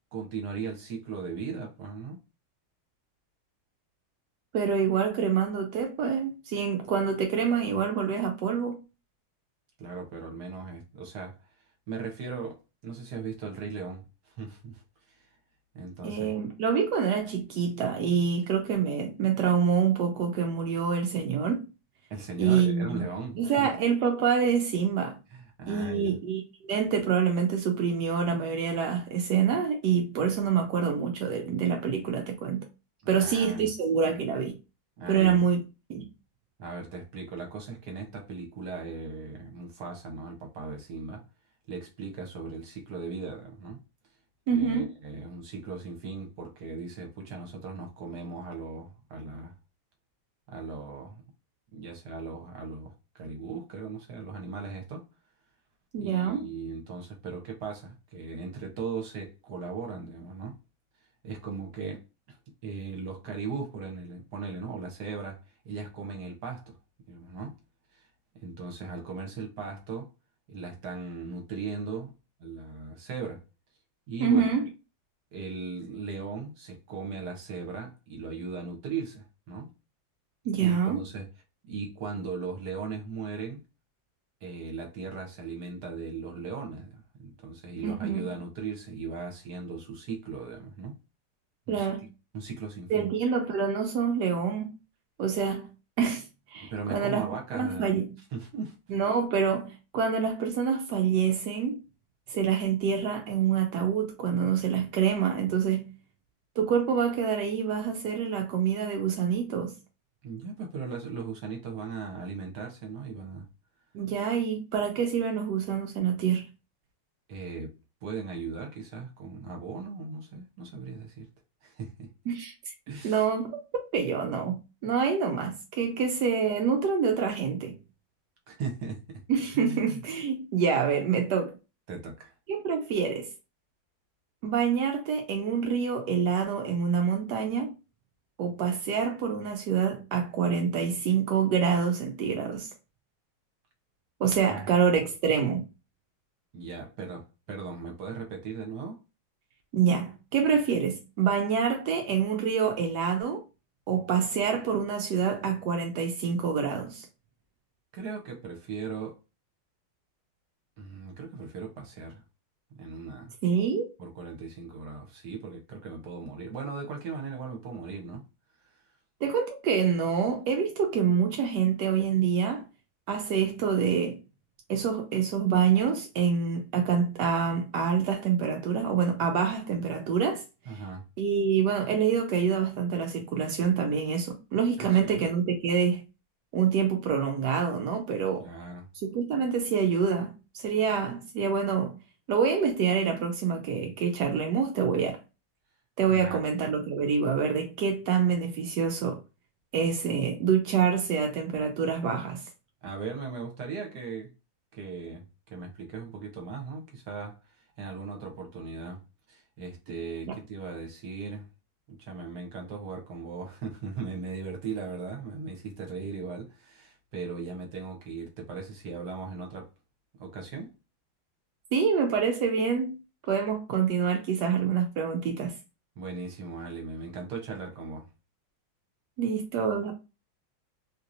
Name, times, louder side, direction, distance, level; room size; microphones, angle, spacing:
voice 1, 0.1-2.2 9.8-11.3 11.9-14.8 15.1-15.2 15.7-16.3 22.1-23.7 25.3-26.1 33.0-33.7 35.0-35.4 36.6-41.2 41.7-43.8 44.5-49.5 50.5-51.2 51.7-55.0 56.0-60.6 61.2-62.0 62.3-62.4 62.6-65.4 65.6-66.7 67.1-67.5 68.4-70.1 70.5-72.1 72.4-73.4 74.1-74.5 75.3-79.7 80.6-81.3 81.7-83.6 84.4-90.9 91.7-91.9 92.3-93.1 96.7-98.0 98.3-98.7 110.2-113.5 117.3-117.7 118.0-121.3 121.6-122.1 122.9-123.2 128.5-129.2 129.5-130.0 131.9-132.3 144.5-144.7 146.5-149.0 157.9-159.2 160.8-162.2 162.7-163.3 164.0-168.2 180.7-181.0 184.8-185.3 188.4-188.9 196.1-196.4 202.8-204.3 204.7-207.4 207.8-209.0 209.3-211.5 211.9-219.7 220.2-220.7 226.0-228.1, right 4 dB, 60° right, 1.3 m, -38 dB
voice 2, 4.5-8.8 16.0-21.7 22.4-23.0 23.4-25.2 25.7-32.6 33.1-34.6 35.1-35.6 35.9-36.1 44.5-44.9 55.9-56.5 74.2-74.6 80.4-81.0 87.8-88.3 91.7-92.1 92.9-94.7 95.2-95.7 96.0-96.3 96.5-97.3 97.5-98.1 98.9-101.8 102.3-105.9 106.6-109.7 113.9-116.5 122.3-122.7 123.0-123.6 123.9-127.7 129.3-131.6 132.5-133.3 134.4-137.7 138.4-142.7 144.2-145.7 149.7-153.4 153.9-157.1 163.4-163.9 169.2-172.6 173.1-174.2 174.7-180.4 180.7-180.8 181.2-186.0 186.5-188.5 189.0-192.0 192.3-195.2 196.0-199.2 199.7-202.4 210.3-210.4 221.7-223.0 223.3-225.5 229.2-229.9, right 7 dB, 75° right, 1.0 m, -26 dB
3.2 x 2.9 x 2.5 m
omnidirectional pair, 2.3 m